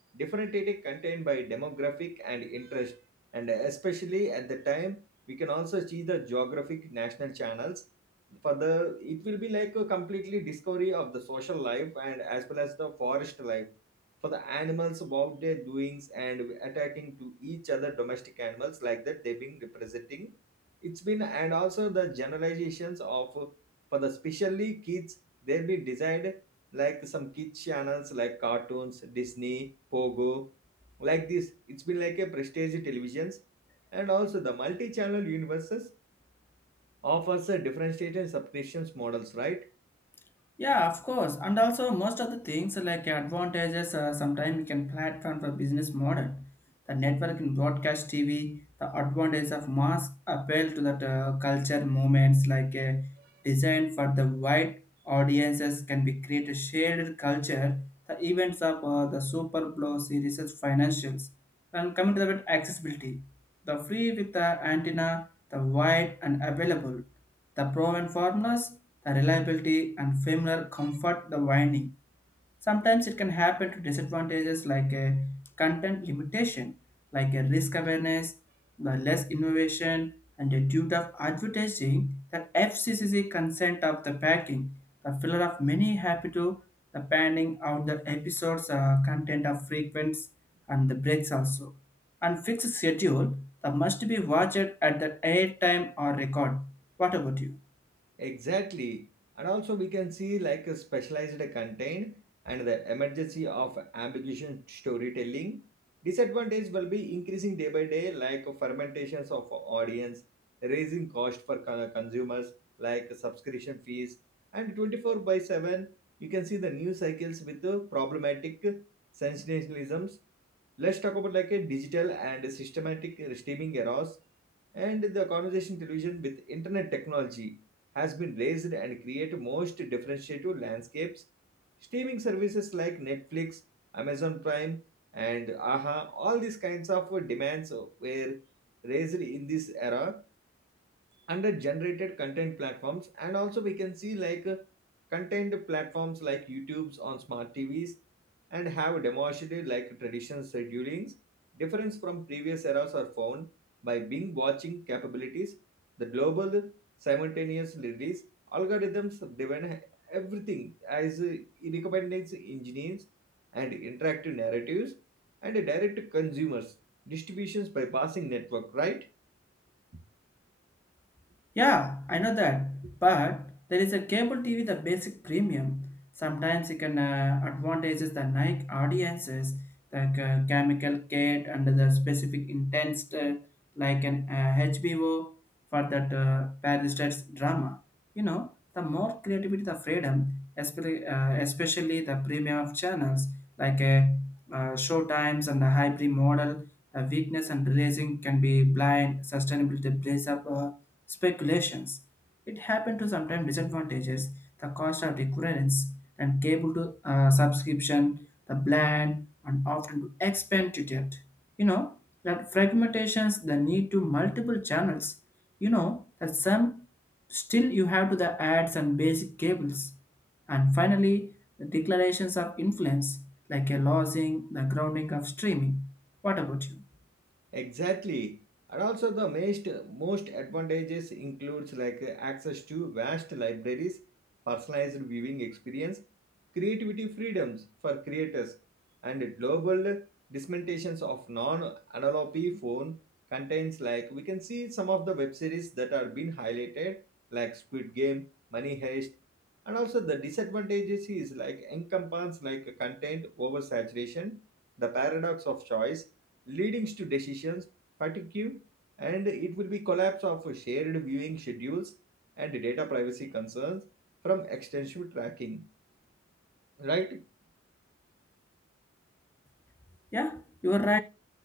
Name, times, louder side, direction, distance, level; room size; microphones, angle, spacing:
voice 1, 0.1-2.9 3.3-5.0 5.3-7.8 8.4-13.7 14.2-20.3 20.8-23.5 23.9-25.1 25.4-26.4 26.7-30.5 31.0-33.4 33.9-35.9 37.0-39.7 70.8-70.9 98.2-99.1 99.4-105.6 106.0-110.2 110.6-112.5 112.8-114.1 114.5-115.9 116.2-118.8 119.2-120.2 120.8-124.2 124.7-127.6 127.9-131.2 131.9-133.6 133.9-134.8 135.1-138.4 138.8-140.2 141.3-144.6 145.1-147.9 148.5-151.1 151.6-153.5 153.8-155.6 156.0-156.7 157.0-158.2 158.5-159.8 160.1-163.0 163.5-164.9 165.4-166.7 167.1-169.1 227.5-228.4 228.7-234.0 234.5-236.0 236.6-238.6 239.0-243.0 243.3-247.0 247.3-248.2 248.5-249.1 249.7-254.4 254.8-256.0 256.5-257.6 258.0-258.6 259.0-261.9 262.4-263.8 264.2-265.7 266.8-267.2, right 3 dB, 55° right, 0.9 m, -32 dB
voice 2, 40.6-46.4 46.9-53.1 53.4-54.8 55.1-61.3 61.7-63.2 63.7-67.0 67.6-68.8 69.1-71.9 72.7-76.7 77.1-78.3 78.8-84.7 85.0-86.6 86.9-90.3 90.7-91.7 92.2-96.7 97.0-97.6 171.6-179.7 179.9-183.4 183.8-185.3 185.7-187.8 188.2-196.7 196.9-200.7 201.1-202.0 202.5-211.2 211.6-212.0 212.2-215.1 215.6-216.9 217.3-219.9 220.5-221.3 221.6-223.2 223.5-225.9 226.2-226.8 270.1-271.0, left 1 dB, 10° left, 0.4 m, -28 dB
15.5 x 6.3 x 2.4 m
head